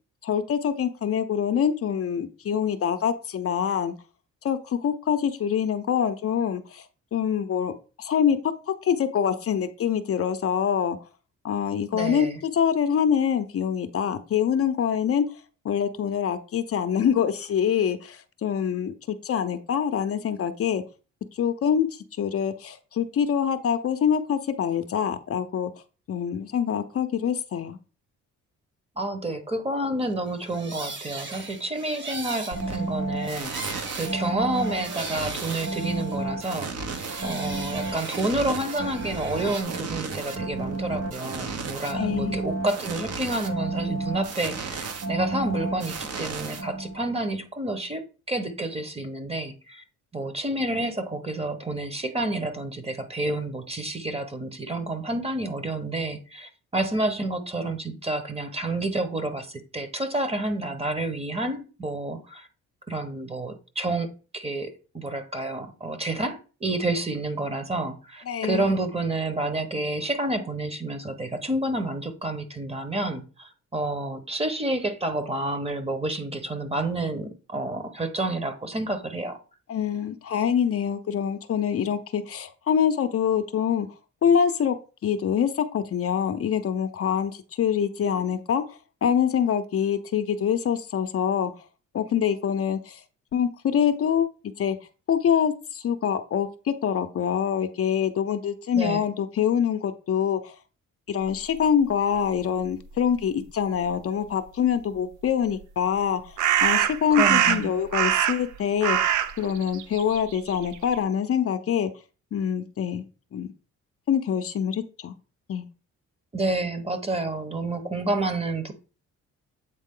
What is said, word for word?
절대적인 금액으로는 좀 비용이 나갔지만 제가 그것까지 줄이는 건 좀 좀 뭐 삶이 팍팍해질 것 같은 느낌이 들어서 어 이거는 네. 투자를 하는 비용이다. 배우는 거에는 원래 돈을 아끼지 않는 것이 좀 좋지 않을까라는 생각에 그쪽은 지출을 '불필요하다고 생각하지 말자.'라고 좀 생각하기로 했어요. 아 네. 그거는 너무 좋은 것 같아요. 사실 취미 생활 같은 거는 그 경험에다가 돈을 들이는 거라서 어 약간 돈으로 환산하기에는 어려운 부분일 때가 되게 많더라고요. 뭐라 뭐 이렇게 네. 옷 같은 거 쇼핑하는 건 사실 눈앞에 내가 사온 물건이 있기 때문에 가치 판단이 쪼끔 더 쉽게 느껴질 수 있는데 뭐 취미를 해서 거기서 보낸 시간이라든지 내가 배운 뭐 지식이라든지 이런 건 판단이 어려운데 말씀하신 것처럼 진짜 그냥 장기적으로 봤을 때 '투자를 한다. 나를 위한 뭐 그런 뭐 정' 이렇게 뭐랄까요? 어 재산이 될 수 있는 거라서 그런 네. 부분을 만약에 시간을 보내시면서 내가 충분한 만족감이 든다면 어 쓰시겠다고 마음을 먹으신 게 저는 맞는 어 결정이라고 생각을 해요. 음 다행이네요. 그럼 저는 이렇게 하면서도 좀 혼란스럽기도 했었거든요. '이게 너무 과한 지출이지 않을까?'라는 생각이 들기도 했었어서 어 근데 이거는 좀 그래도 이제 포기할 수가 없겠더라고요. 이게 너무 네. 늦으면 또 배우는 것도 이런 시간과 이런 그런 게 있잖아요. 너무 바쁘면 또 못 배우니까 '아 시간적인 그럼요. 여유가 있을 때 그러면 배워야 되지 않을까?'라는 생각에 음 네 좀 큰 결심을 했죠. 네. 네 맞아요. 너무 공감하는 부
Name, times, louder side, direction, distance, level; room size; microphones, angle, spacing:
voice 1, 0.2-3.9 4.4-6.8 7.1-7.7 8.0-8.4 8.7-11.0 11.4-15.3 15.6-20.8 21.3-25.7 26.1-27.8 41.9-42.4 68.3-68.7 79.7-83.9 84.2-84.8 85.0-91.5 91.9-93.0 93.3-94.3 94.6-94.8 95.1-100.5 101.1-106.3 106.6-109.0 109.4-111.9 112.3-113.0 113.3-113.5 114.1-115.1 115.5-115.7, left 8 dB, 50° left, 0.6 m, -25 dB
voice 2, 11.9-12.4 29.0-37.0 37.2-49.8 50.1-62.5 62.9-79.4 98.7-99.0 107.1-107.7 116.3-118.7, right 2 dB, 20° right, 1.1 m, -29 dB
sound 1, 30.3-36.5 36.8-39.6, right 3 dB, 40° right, 1.5 m, -39 dB
sound 2, 32.5-47.2, right 3 dB, 55° right, 1.0 m, -32 dB
sound 3, 105.2-105.3 106.4-108.5 108.8-110.9, right 10 dB, 75° right, 0.6 m, -23 dB
8.2 x 3.6 x 3.7 m
cardioid pair, 90°, 30 cm